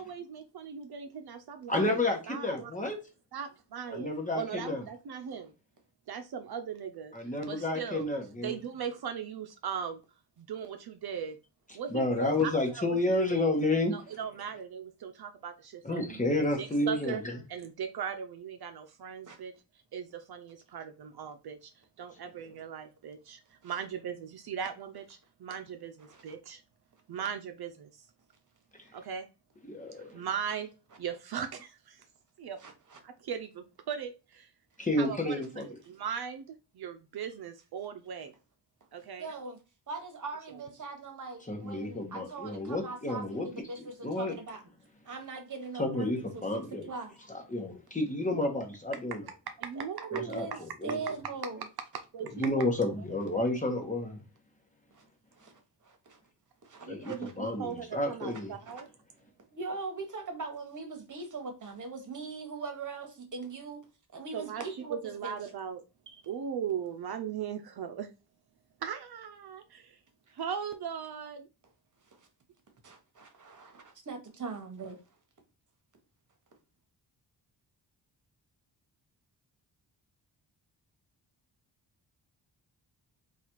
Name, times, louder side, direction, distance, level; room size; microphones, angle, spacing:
voice 1, 0.0-2.7 3.3-5.5 6.1-7.1 7.4-8.1 8.4-10.0 10.4-11.4 11.7-12.8 13.3-13.4 13.9-17.2 17.5-19.5 19.9-21.7 22.0-26.6 27.1-28.1 28.9-29.3 30.0-30.7 31.0-32.0 32.4-32.6 33.0-34.5 35.0-36.5 36.7-38.3 38.9-39.3 49.6-50.9 52.1-52.7 56.9-58.9 64.3-65.8 66.3-68.1 68.8-70.0 70.3-71.5, right 7 dB, 60° right, 0.6 m, -39 dB
voice 2, 1.7-3.0 3.9-4.8 7.1-8.5 11.9-13.9 15.8-17.4 29.7-30.1 34.8-35.7 41.5-43.5 43.8-44.3 45.8-46.9 47.5-49.2 50.1-50.5 50.8-51.0 52.4-54.2 56.9-58.5, left 2 dB, 20° left, 1.0 m, -30 dB
voice 3, 32.6-33.0 39.2-39.6 39.9-44.6 45.0-46.5 46.8-47.2 49.8-49.9 50.1-50.6 50.8-51.6 54.9-55.0 55.3-55.5 55.8-56.2 56.6-57.3 58.2-58.7 59.5-63.8 64.1-65.0 65.2-65.3 66.1-66.2 72.8-75.0, right 4 dB, 45° right, 1.1 m, -41 dB
4.0 x 2.4 x 4.5 m
wide cardioid pair, 160°, 42 cm